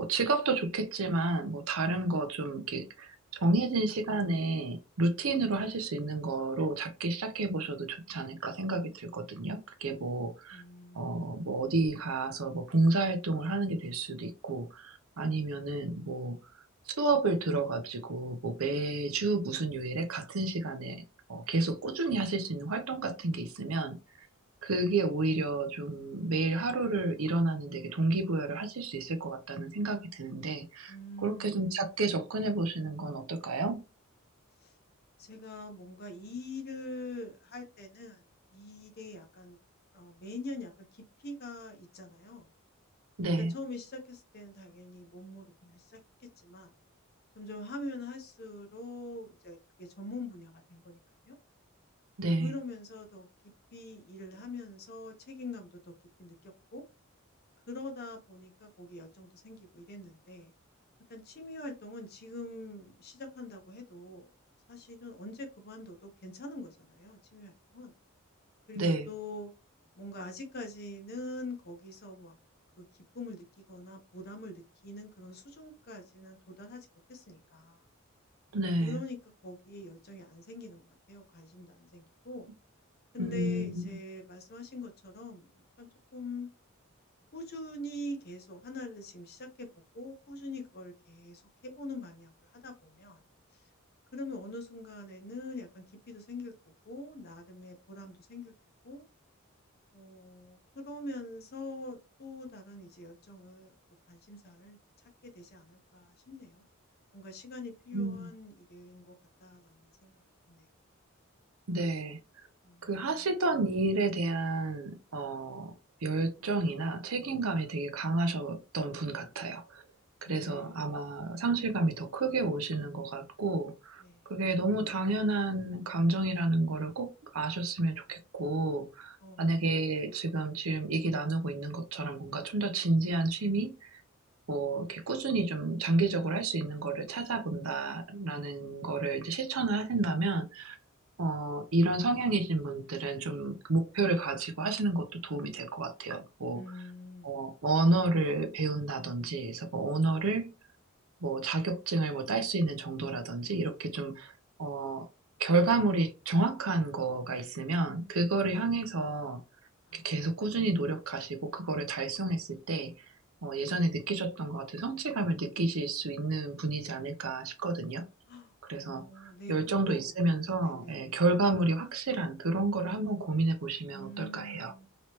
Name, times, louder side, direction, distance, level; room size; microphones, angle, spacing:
voice 1, 0.0-10.6 10.9-16.4 16.9-21.0 21.3-24.3 24.6-30.9 31.2-33.8 43.2-43.5 52.2-52.5 68.8-69.1 78.5-79.0 83.2-84.0 107.9-108.3 111.7-112.2 112.8-115.7 116.0-119.8 120.2-134.0 134.5-140.8 141.2-146.6 147.2-150.5 151.2-154.3 154.6-155.1 155.4-159.4 159.9-162.9 163.4-168.0 168.7-174.7, right 2 dB, 75° right, 0.7 m, -30 dB
voice 2, 10.5-11.5 30.9-31.9 34.6-34.7 35.2-38.2 38.5-39.6 39.9-42.5 43.4-46.0 46.4-46.7 47.3-51.0 51.3-51.4 52.4-53.3 53.7-55.9 56.2-56.8 57.7-60.5 61.1-64.3 64.7-67.9 68.7-69.5 70.0-72.4 72.8-72.9 73.1-77.8 78.8-79.2 79.4-82.5 83.1-85.5 85.8-86.5 87.3-89.7 89.9-93.2 94.1-96.5 96.8-98.5 98.8-99.0 99.9-103.7 104.1-104.8 105.2-106.6 107.1-110.2 110.5-110.7 112.6-113.3 120.2-121.2 121.5-121.7 124.0-124.3 129.2-129.5 146.5-147.5 159.9-160.1 168.3-168.5 168.8-170.1 170.6-171.2 173.9-174.9, left 2 dB, 50° left, 0.9 m, -44 dB
3.1 x 2.9 x 3.0 m
head